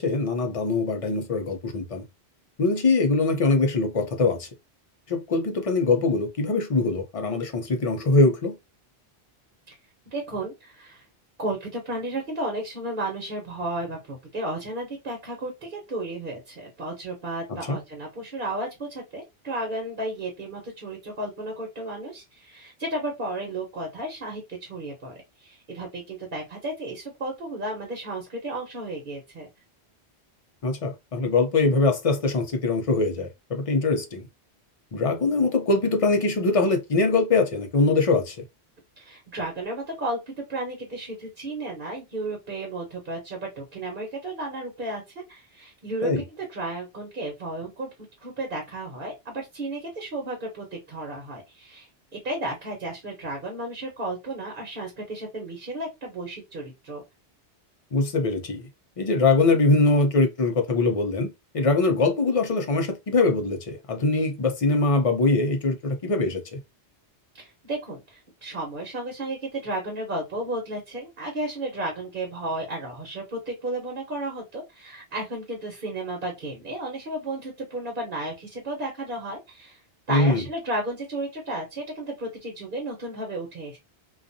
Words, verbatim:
নানা দানব বা ডাইনোসরের গল্প শুনতাম। শুনেছি এগুলো নাকি অনেক দেশের লোককথাতেও আছে। এসব কল্পিত প্রাণীর গল্পগুলো কিভাবে শুরু হলো আর আমাদের সংস্কৃতির অংশ হয়ে উঠলো? দেখুন, কল্পিত প্রাণীরা কিন্তু অনেক সময় মানুষের ভয় বা প্রকৃতির অজানা দিক ব্যাখ্যা করতে গিয়ে তৈরি হয়েছে। বজ্রপাত বা আচ্ছা। অজানা পশুর আওয়াজ বোঝাতে ড্রাগন বা ইয়েতির মতো চরিত্র কল্পনা করতো মানুষ, যেটা আবার পরে লোককথার সাহিত্যে ছড়িয়ে পড়ে। এভাবে কিন্তু দেখা যায় যে এসব গল্পগুলো আমাদের সংস্কৃতির অংশ হয়ে গিয়েছে। আচ্ছা, তাহলে গল্প এইভাবে আস্তে আস্তে সংস্কৃতির অংশ হয়ে যায়। ব্যাপারটা ইন্টারেস্টিং। ড্রাগনের মতো কল্পিত প্রাণী কি শুধু তাহলে চীনের গল্পে আছে নাকি অন্য দেশেও আছে? ড্রাগনের মতো কল্পিত প্রাণী কিন্তু শুধু চীনে না, ইউরোপে, মধ্যপ্রাচ্য বা দক্ষিণ আমেরিকাতেও নানা রূপে আছে। তাই? ইউরোপে কিন্তু ড্রাগনকে ভয়ঙ্কর ভূত রূপে দেখা হয়, আবার চীনে কিন্তু সৌভাগ্যের প্রতীক ধরা হয়। এটাই দেখায় যে আসলে ড্রাগন মানুষের কল্পনা আর সংস্কৃতির সাথে মিশেলে একটা বৈশ্বিক চরিত্র। বুঝতে পেরেছি। এই যে ড্রাগনের বিভিন্ন চরিত্রের কথাগুলো বললেন, এই ড্রাগনের গল্পগুলো আসলে সময়ের সাথে কিভাবে বদলেছে? আধুনিক বা সিনেমা বা বইয়ে এই চরিত্রটা কিভাবে এসেছে? দেখুন, সময়ের সঙ্গে সঙ্গে কিন্তু ড্রাগনের গল্পও বদলেছে। আগে আসলে ড্রাগনকে ভয় আর রহস্যের প্রতীক বলে মনে করা হতো। এখন কিন্তু সিনেমা বা গেমে অনেক সময় বন্ধুত্বপূর্ণ বা নায়ক হিসেবেও দেখানো হয়। তাই হুম। আসলে ড্রাগন যে চরিত্রটা আছে এটা কিন্তু প্রতিটি যুগে নতুন ভাবে উঠে এসেছে।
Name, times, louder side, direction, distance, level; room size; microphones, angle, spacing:
voice 1, 0.0-2.0 2.6-4.5 5.1-8.6 17.5-17.8 30.6-34.2 34.9-38.4 46.0-46.2 57.9-58.6 59.0-66.6 80.1-80.4, left 3 dB, 45° left, 0.5 m, -22 dB
voice 2, 10.1-11.0 11.4-29.5 39.0-45.0 45.3-46.1 46.4-47.9 48.2-51.9 52.2-57.0 67.3-79.8 80.1-83.8, right 1 dB, 50° right, 1.1 m, -33 dB
2.5 x 2.3 x 2.6 m
omnidirectional pair, 1.1 m